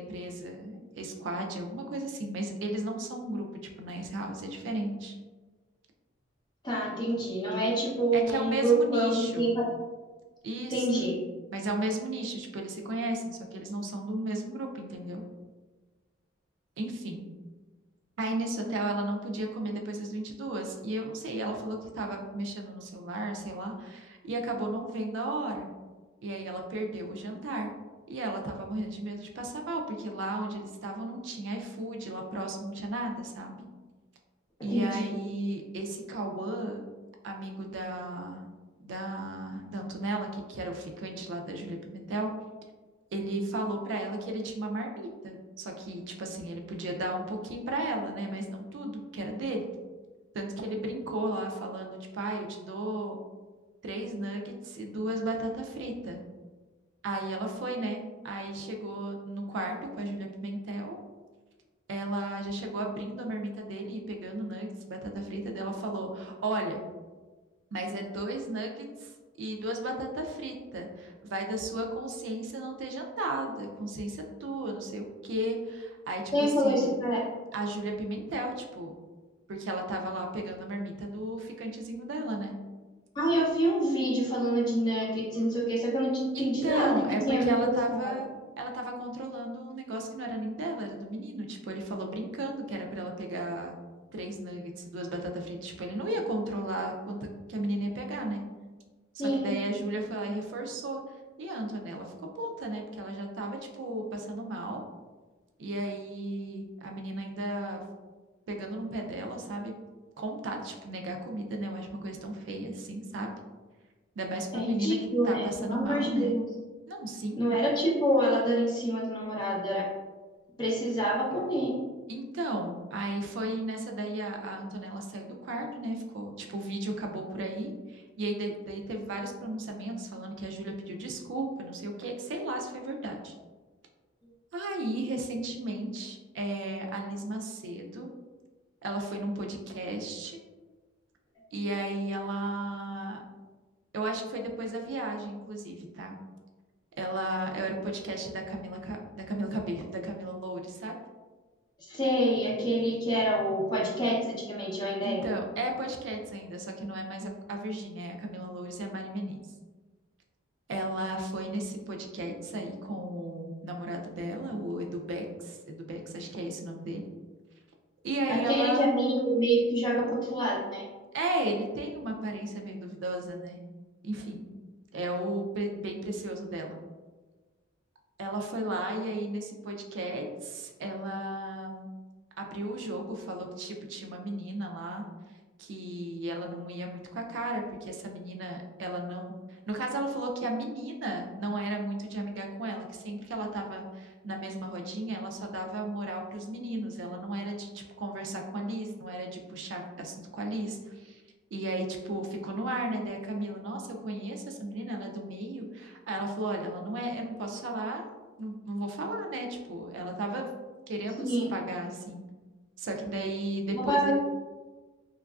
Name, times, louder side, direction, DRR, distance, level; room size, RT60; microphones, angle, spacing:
voice 1, 0.0-3.5 3.8-5.1 8.1-9.5 10.4-11.2 11.5-15.2 16.8-17.3 18.2-25.7 26.2-27.7 28.1-33.6 34.6-36.8 37.2-38.5 38.8-42.3 43.1-49.6 50.3-53.2 53.8-56.2 57.0-61.0 61.9-66.8 67.7-69.1 69.4-76.9 77.5-78.9 79.5-82.5 86.3-88.3 88.6-93.7 94.1-98.4 99.1-101.0 101.4-104.8 105.6-107.8 108.5-109.7 110.2-113.3 114.2-116.4 116.9-117.6 122.1-133.3 134.5-138.1 138.8-140.4 141.5-143.2 143.9-146.2 147.0-150.9 155.0-159.4 160.7-167.0 168.0-168.9 171.1-173.6 174.0-174.5 174.9-176.8 178.2-181.9 182.4-185.0 185.6-197.7 198.0-201.2 201.5-208.1 208.4-210.5 210.9-212.2 212.8-214.1, right 1 dB, 70° right, 2 dB, 0.4 m, -35 dB
voice 2, 6.6-9.6 10.7-11.1 34.7-35.1 76.3-77.2 83.2-87.0 87.3-88.1 99.2-99.5 114.5-116.4 117.4-119.8 120.6-121.7 151.9-155.2 168.3-170.8 211.2-211.5 213.7-214.1, right 1 dB, 20° left, -4 dB, 0.6 m, -27 dB
3.0 x 2.4 x 2.3 m, 1.3 s
head